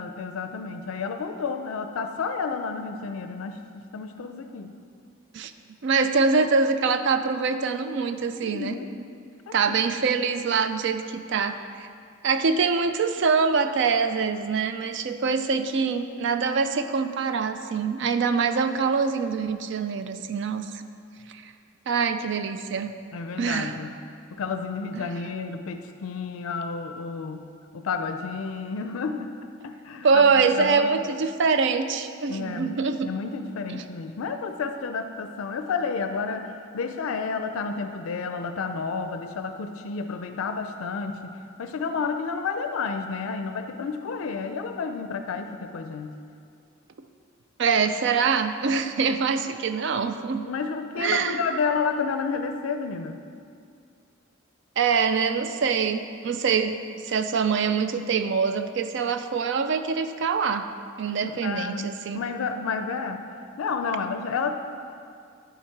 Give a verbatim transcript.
Exatamente. Aí ela voltou. Ela tá só ela lá no Rio de Janeiro. Nós estamos todos aqui. Mas tenho certeza que ela tá aproveitando muito, assim, né? Tá bem feliz lá do jeito que tá. Aqui tem muito samba até, às vezes, né? Mas, tipo, eu sei que nada vai se comparar, assim. Ainda mais é o calorzinho do Rio de Janeiro, assim, nossa. Ai, que delícia. É verdade. O calorzinho do Rio de Janeiro, o petisquinho, o, o, o pagodinho. Pois, é muito diferente. É, é muito diferente mesmo. Mas é um processo de adaptação. Eu falei, agora deixa ela, tá no tempo dela, ela tá nova, deixa ela curtir, aproveitar bastante. Vai chegar uma hora que já não vai dar mais, né? Aí não vai ter pra onde correr. Aí ela vai vir pra cá e fica com a gente. É, será? Eu acho que não. Mas quem não cuidou dela lá quando ela envelhecer, menina? É, né? Não sei. Não sei se a sua mãe é muito teimosa, porque se ela for, ela vai querer ficar lá, independente, é, assim. Mas, mas é... Não, não, ela... ela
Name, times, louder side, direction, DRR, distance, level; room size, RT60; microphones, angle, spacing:
voice 1, 0.0-4.7 8.4-9.0 9.5-9.8 23.1-23.9 24.3-27.4 27.7-29.4 29.6-30.2 30.6-31.0 32.3-32.7 33.0-46.2 50.4-53.2 61.2-63.2 63.6-64.5, left 5 dB, 90° left, 7 dB, 0.4 m, -31 dB
voice 2, 5.8-8.8 9.5-11.9 12.2-20.8 21.3-21.5 21.9-22.9 23.4-23.8 24.9-25.1 30.0-33.1 33.7-33.8 47.6-50.5 51.0-51.4 54.8-60.7 61.0-62.2, right 5 dB, 60° right, 9 dB, 0.4 m, -24 dB
11.5 x 4.0 x 4.6 m, 2.3 s
head